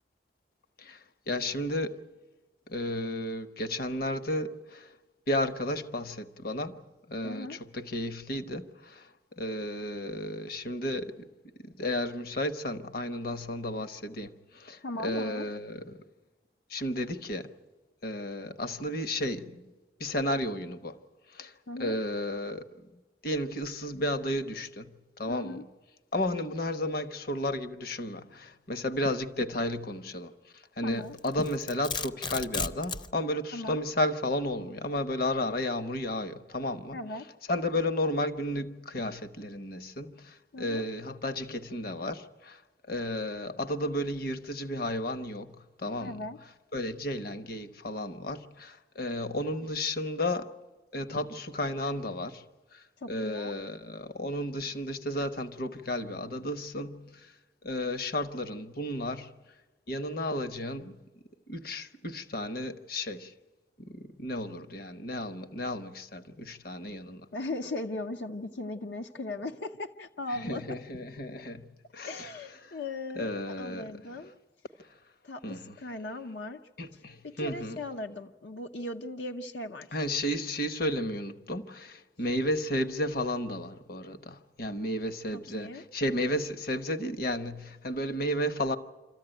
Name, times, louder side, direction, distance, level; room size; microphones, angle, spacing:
voice 1, 0.8-2.0 2.7-4.9 5.3-6.8 7.1-11.3 11.6-16.0 16.7-17.5 18.0-19.7 20.0-21.0 21.3-21.5 21.8-22.6 22.9-25.7 26.1-37.0 37.5-42.6 42.9-46.2 46.7-50.5 50.9-52.4 52.7-57.3 57.6-59.3 59.9-61.0 61.5-63.3 63.8-67.3 70.3-71.7 71.9-72.8 73.1-74.2 75.4-75.7 76.8-77.8 79.9-88.8, left 1 dB, 55° left, 1.1 m, -33 dB
voice 2, 7.2-7.6 14.8-15.5 21.7-22.0 25.3-25.7 30.8-31.2 33.5-33.8 36.9-37.3 40.5-40.9 46.0-46.4 53.0-53.5 67.3-70.7 72.1-74.3 75.2-76.6 77.2-80.0 85.3-85.8, left 2 dB, 80° left, 0.8 m, -38 dB
Domestic sounds home sounds, 31.2-33.1, left 4 dB, 25° left, 0.6 m, -34 dB
26.5 x 14.0 x 9.0 m
head